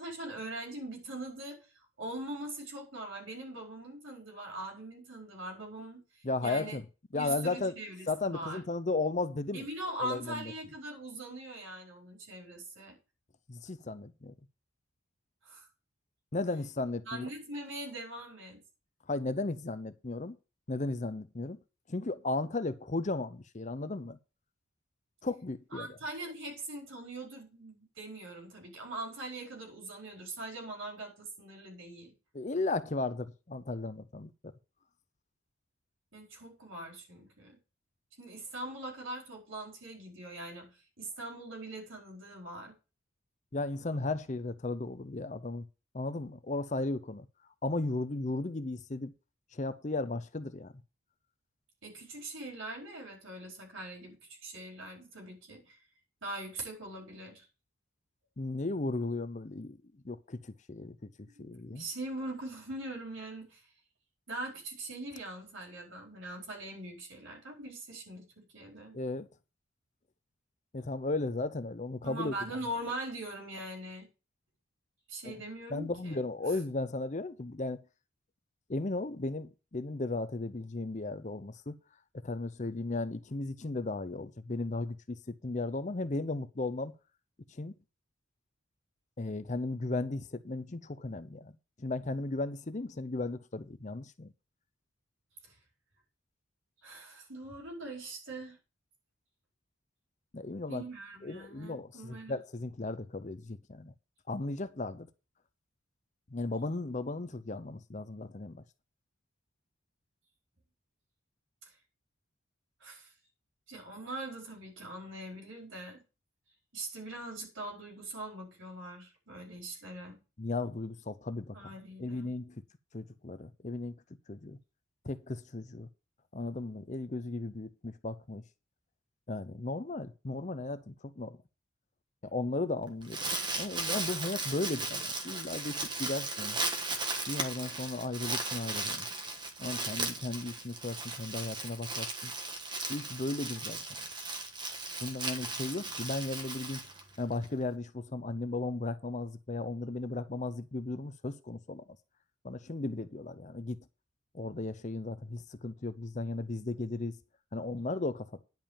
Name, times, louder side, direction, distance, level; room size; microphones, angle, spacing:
voice 1, 0.0-1.7 2.0-6.0 6.4-6.8 7.1-8.6 9.5-13.0 15.4-15.6 17.1-18.6 25.7-32.1 36.1-37.6 38.2-42.7 51.8-55.8 56.2-57.4 61.4-61.5 61.7-63.6 64.3-69.0 72.0-74.1 75.1-76.2 95.4-95.5 96.8-98.6 100.7-102.4 111.6-111.7 112.8-113.1 113.7-116.0 116.7-120.2 121.5-122.3, right 1 dB, 70° right, 4.6 m, -42 dB
voice 2, 6.2-6.9 7.1-7.8 8.1-9.7 10.0-10.5 13.5-14.3 16.3-17.3 19.1-20.4 20.7-21.6 21.9-24.2 25.2-26.0 32.3-34.5 43.5-45.7 45.9-47.3 47.6-49.1 49.5-50.7 58.4-59.8 60.0-61.9 68.9-69.3 70.7-72.3 75.2-75.4 75.7-77.8 78.7-81.8 82.2-87.0 87.5-87.7 89.2-91.5 91.8-94.3 100.3-100.8 101.2-103.9 104.3-105.1 106.3-108.6 120.4-121.7 122.0-122.6 122.9-123.9 124.3-124.6 125.0-125.9 126.3-128.4 129.3-131.4 132.2-133.2 133.6-136.6 137.3-139.1 139.6-142.3 142.9-143.8 145.0-146.8 147.2-151.8 152.4-153.8 154.3-157.2 157.5-158.4, left 2 dB, 35° left, 0.6 m, -35 dB
Crumpling crinkling, 132.8-147.4, right 3 dB, 20° right, 1.4 m, -36 dB
10.5 x 5.2 x 7.2 m
head